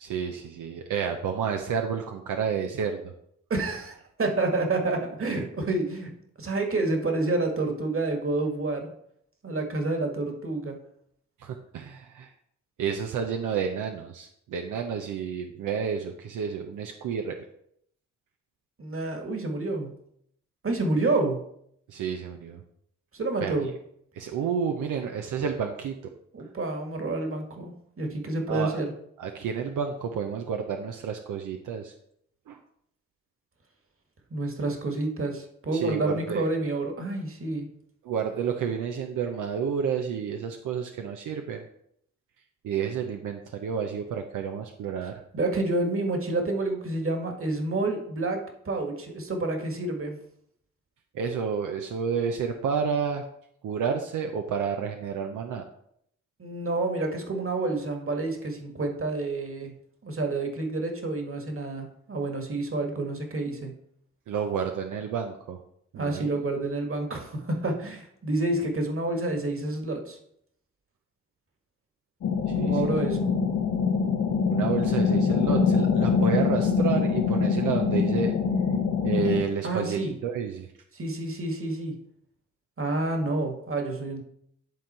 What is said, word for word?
Sí, sí, sí. Eh, vamos a este árbol con cara de cerdo. Uy, ¿sabe qué? Se parecía a la tortuga de God of War, a la casa de la tortuga. Y eso está lleno de enanos, de enanos y vea eso, ¿qué es eso? Un squirrel. Nah, uy, se murió. ¡Ay, se murió! Sí, se murió. ¿Usted lo Ve aquí. mató? Es- uh, miren, este es el banquito. Opa, vamos a robar el banco. ¿Y aquí qué se puede Ah, hacer? aquí en el banco podemos guardar nuestras cositas. Nuestras cositas. Puedo Sí, guardar mi cobre y guarde, mi oro. Ay, sí. guarde lo que viene siendo armaduras y esas cosas que nos sirven. Y deje el inventario vacío para que vayamos a explorar. Vea que yo en mi mochila tengo algo que se llama Small Black Pouch. ¿Esto para qué sirve? Eso, eso debe ser para curarse o para regenerar maná. No, mira que es como una bolsa. Vale, es que cincuenta de... O sea, le doy clic derecho y no hace nada. Ah, bueno, sí hizo algo, no sé qué hice. Lo guardo en el banco. Ah, sí, lo Ujú. guardé en el banco. Dice es que, que es una bolsa de seis slots. Sí, ¿Cómo abro sí. eso? Una bolsa de seis slots, la, la puede arrastrar y ponérsela donde dice eh, el Ah, espacialito sí. ese. Sí, sí, sí, sí, sí. Ah, no. Ah, yo soy un...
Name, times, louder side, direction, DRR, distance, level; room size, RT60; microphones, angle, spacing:
voice 1, 0.0-3.1 11.4-12.3 12.8-17.4 21.9-22.6 23.4-23.6 24.1-26.0 28.5-28.8 29.2-31.9 32.5-32.6 35.7-36.5 38.0-41.6 42.6-45.2 51.1-53.2 53.6-55.6 64.3-65.6 65.9-66.3 72.6-72.8 74.5-78.4 79.0-80.7, right 6 dB, 80° right, 4 dB, 0.7 m, -30 dB
voice 2, 3.5-6.1 6.4-8.9 9.4-10.8 18.8-19.9 20.6-21.4 23.1-23.7 26.3-28.9 34.3-37.7 45.3-50.2 56.4-59.7 60.0-63.7 66.0-70.2 72.6-73.3 79.6-80.1 80.9-81.9 82.8-84.2, right 2 dB, 45° right, 3 dB, 1.9 m, -29 dB
sound 1, 72.2-79.4, left 5 dB, 80° left, 1.2 m, -24 dB
10.5 x 3.8 x 4.4 m, 0.71 s
cardioid pair, 55°, 31 cm